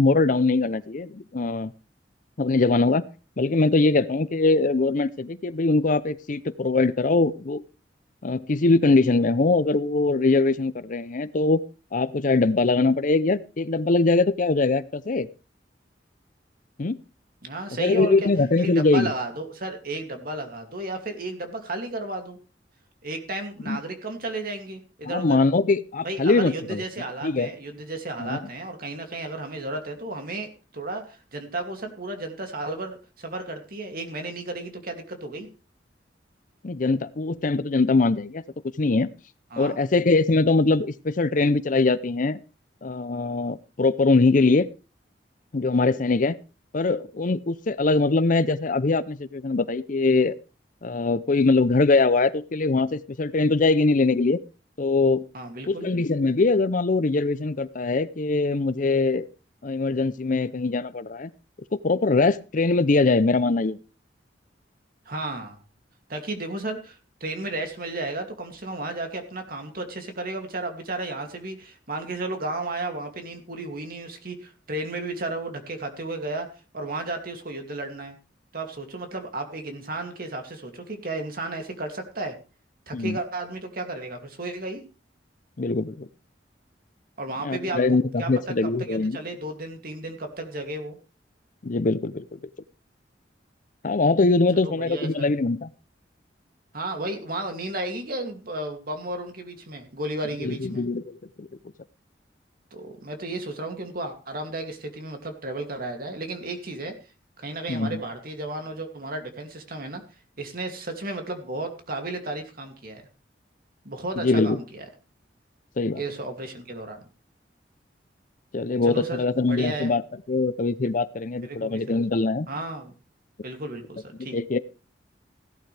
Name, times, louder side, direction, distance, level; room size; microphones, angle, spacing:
voice 1, 0.0-1.7 2.4-3.0 3.4-7.6 8.2-11.6 11.9-15.3 16.8-17.0 17.8-19.1 23.7-23.8 25.0-26.8 27.2-27.5 28.2-28.4 36.6-38.4 38.8-39.1 39.6-42.4 42.8-44.7 45.5-46.4 46.7-50.3 50.8-54.4 54.8-55.3 55.7-59.3 59.6-61.3 61.8-63.8 82.9-83.2 85.6-86.1 87.4-89.2 91.6-92.3 93.8-95.7 100.4-101.5 107.7-108.0 114.2-114.6 115.8-116.0 118.5-120.0 120.3-122.5 124.3-124.6, left 3 dB, 45° left, 0.6 m, -22 dB
voice 2, 17.4-18.3 18.6-22.4 23.0-25.4 26.0-35.5 39.5-39.8 55.3-55.9 65.1-65.6 66.1-76.5 76.7-78.2 78.5-82.4 82.9-84.8 87.2-88.5 88.8-91.0 94.5-95.3 96.7-100.8 102.7-107.0 107.4-110.0 110.4-113.0 113.8-114.9 116.0-117.0 118.8-119.2 119.5-119.9 121.3-122.0 122.5-122.9 123.4-124.4, right 2 dB, 55° right, 2.6 m, -33 dB
16.5 x 11.5 x 3.4 m
head